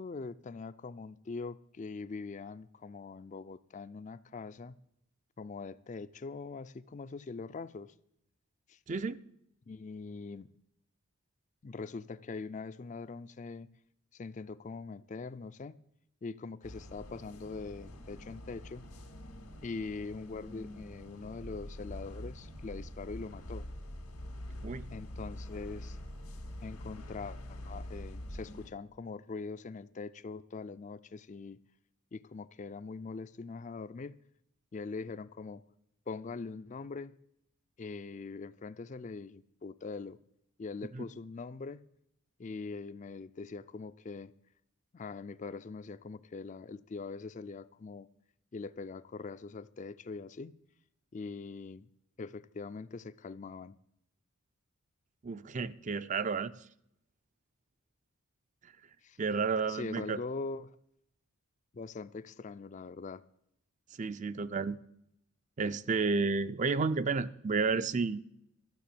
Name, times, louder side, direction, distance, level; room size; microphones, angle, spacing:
voice 1, 0.0-4.8 5.4-7.9 8.7-8.8 9.7-10.5 11.6-13.7 14.1-15.8 16.2-18.9 19.6-23.7 24.9-26.0 26.6-31.6 32.1-34.2 34.7-35.6 36.1-37.2 37.8-40.2 40.6-41.8 42.4-44.3 44.9-48.1 48.5-50.5 51.1-51.9 52.2-53.8 59.0-59.2 59.7-60.8 61.7-63.2, left 4 dB, 35° left, 0.4 m, -42 dB
voice 2, 8.9-9.2 24.6-24.9 40.9-41.0 55.2-56.5 58.6-58.7 59.2-60.2 64.0-64.8 65.6-68.2, right 4 dB, 35° right, 0.4 m, -31 dB
sound 1, 16.6-28.7, left 1 dB, 90° left, 2.3 m, -45 dB
13.0 x 6.6 x 8.5 m
head